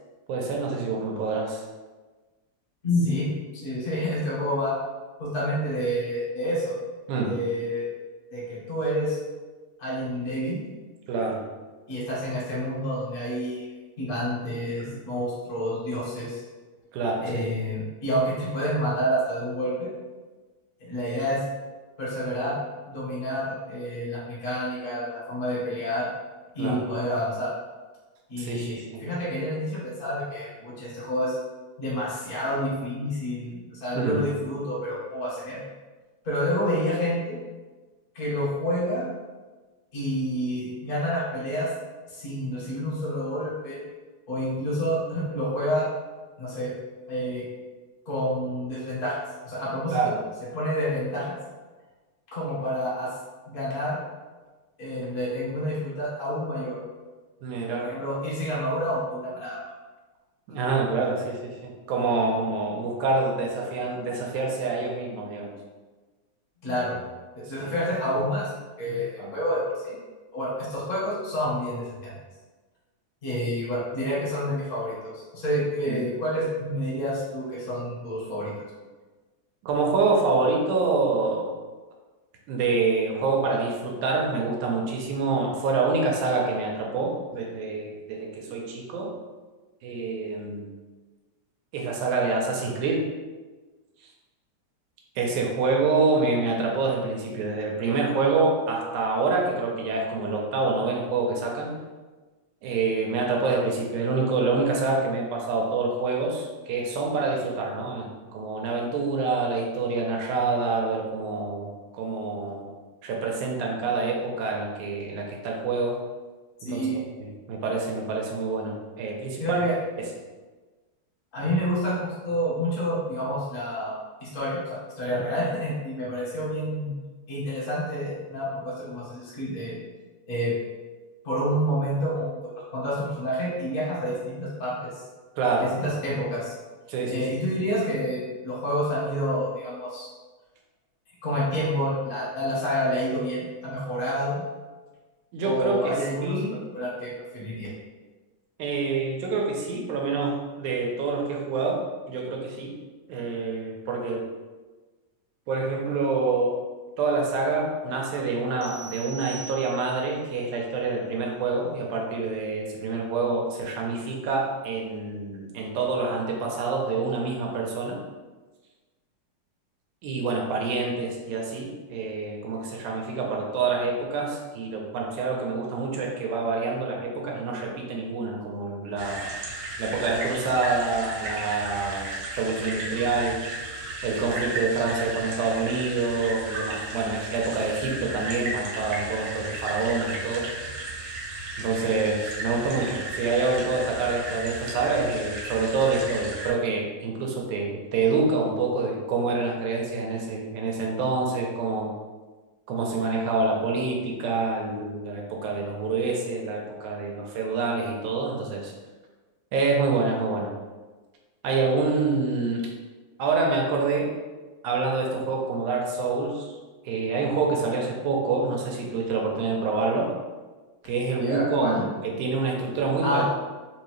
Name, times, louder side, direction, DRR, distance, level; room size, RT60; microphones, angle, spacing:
voice 1, 0.3-1.6 7.1-7.3 11.1-11.4 14.8-14.9 16.9-17.4 26.6-26.8 28.4-29.0 33.9-34.3 49.9-50.2 57.4-57.9 60.5-65.5 67.5-67.7 69.2-69.3 75.9-76.0 79.6-81.5 82.5-89.1 89.8-90.7 91.7-93.0 95.2-101.7 102.6-112.7 113.0-116.0 116.6-116.9 117.2-119.7 120.0-120.1 125.1-125.2 135.4-135.7 136.9-137.3 145.3-146.6 148.6-152.7 153.1-154.2 155.5-156.6 157.0-168.0 170.0-179.3 179.8-183.4 184.0-190.5 191.6-201.9 202.7-208.7 209.5-210.5 211.4-212.6 213.2-214.1 214.6-216.5 216.8-220.1 220.8-223.2, right 4 dB, 90° right, 0 dB, 2.1 m, -26 dB
voice 2, 2.8-4.7 5.2-6.8 7.1-7.8 8.3-9.2 9.8-10.6 11.9-13.7 14.0-16.4 17.2-19.9 20.8-21.4 22.0-22.6 22.9-26.1 26.5-27.5 28.3-31.4 31.8-35.6 36.2-37.4 38.1-39.1 39.9-41.7 42.1-43.8 44.3-45.9 46.4-46.7 47.1-47.4 48.0-50.1 50.5-51.3 52.3-53.1 53.5-54.0 54.8-56.8 57.8-59.6 66.6-67.0 67.3-68.5 68.8-70.0 70.3-72.1 73.2-78.5 116.6-117.0 119.4-119.7 121.3-123.9 124.2-126.9 127.3-129.7 130.3-130.5 131.2-132.4 132.7-134.7 135.6-136.5 137.1-140.1 141.2-144.4 145.4-146.4 146.7-147.7 221.2-221.9 223.0-223.2, equal, 45° left, -7 dB, 1.1 m, -28 dB
sound 1, 158.6-160.1, right 5 dB, 60° left, 0.8 m, -42 dB
sound 2, 179.0-196.5, right 2 dB, 70° right, 1.8 m, -34 dB
4.6 x 2.7 x 3.1 m, 1.3 s
omnidirectional pair, 3.4 m